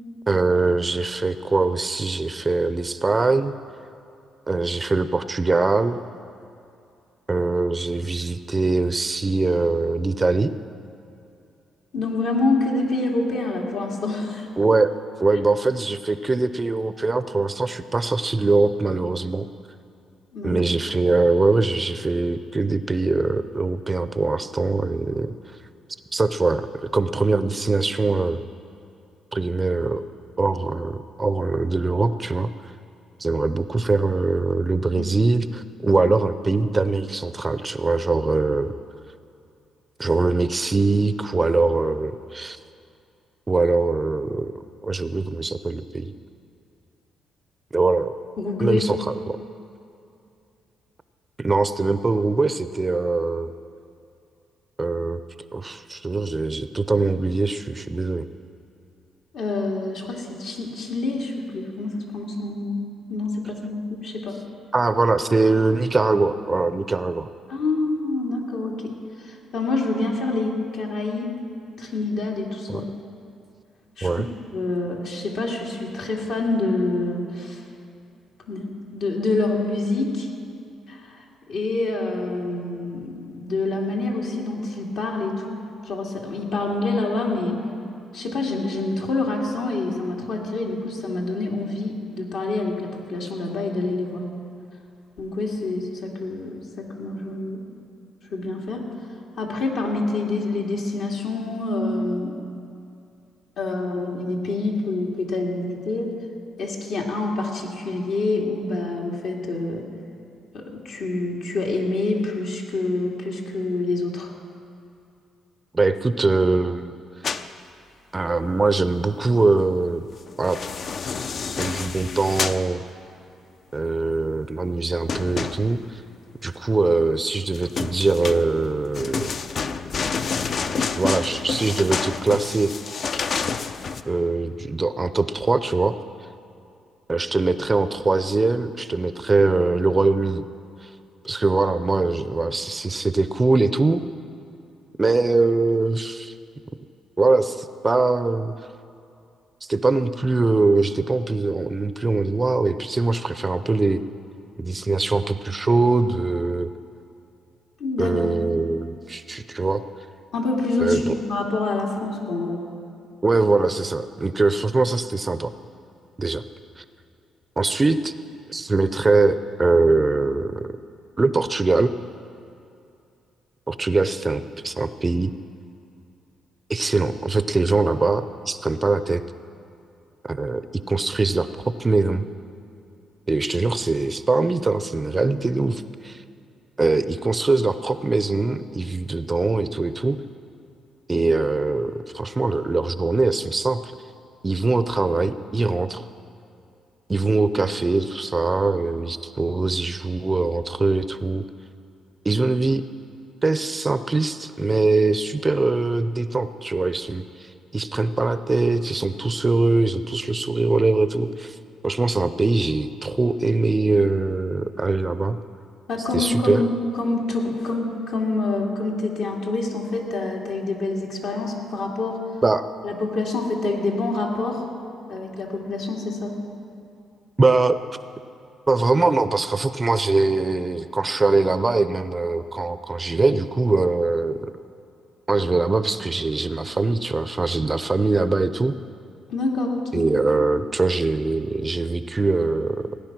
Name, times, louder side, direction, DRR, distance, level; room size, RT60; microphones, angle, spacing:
voice 1, 0.3-3.5 4.5-6.0 7.3-10.5 14.6-14.9 15.2-19.5 20.4-25.3 26.1-28.4 29.3-30.0 30.4-32.7 33.2-38.7 40.0-42.6 43.5-46.1 47.7-48.1 48.6-49.4 51.4-53.5 54.8-55.2 55.5-58.2 64.7-67.3 72.7-72.8 74.0-74.3 115.7-116.9 118.1-120.0 120.4-120.6 121.6-122.8 123.7-126.0 126.4-129.3 130.9-132.7 134.1-136.0 137.1-140.4 140.8-140.9 141.2-144.0 145.0-146.3 147.2-148.5 149.6-154.0 154.6-156.7 158.0-159.8 160.8-161.1 163.2-165.5 166.2-166.4 166.8-166.9 167.6-168.1 168.5-170.7 171.2-172.0 173.7-175.3 176.7-179.2 180.2-182.3 183.3-186.2 186.8-190.2 191.1-193.9 194.4-196.1 197.1-201.4 202.2-202.8 203.4-211.6 211.8-215.4 216.1-216.6 222.4-222.7 227.4-227.8 228.7-234.5 235.3-238.8 239.9-242.9, right 3 dB, 25° right, 12 dB, 0.5 m, -22 dB
voice 2, 11.9-14.5 20.3-20.5 35.0-35.1 48.4-48.8 59.3-62.8 63.1-64.4 67.5-68.9 69.2-71.3 71.8-72.9 74.0-74.2 74.5-77.6 78.5-80.3 80.9-81.2 81.5-85.6 85.8-87.6 88.1-94.2 95.2-97.7 98.3-98.8 99.4-102.4 103.6-106.1 106.6-109.9 110.5-114.3 157.8-158.3 160.3-162.6 215.9-222.2 222.8-224.7 225.1-226.3 239.3-240.0, left 2 dB, 70° left, -1 dB, 2.4 m, -26 dB
sound 1, 117.2-117.5 120.3-122.6 125.1-126.0 127.5-134.0, left 5 dB, 50° left, 0.6 m, -28 dB
17.0 x 9.9 x 6.1 m, 2.6 s
cardioid pair, 90°, 0 cm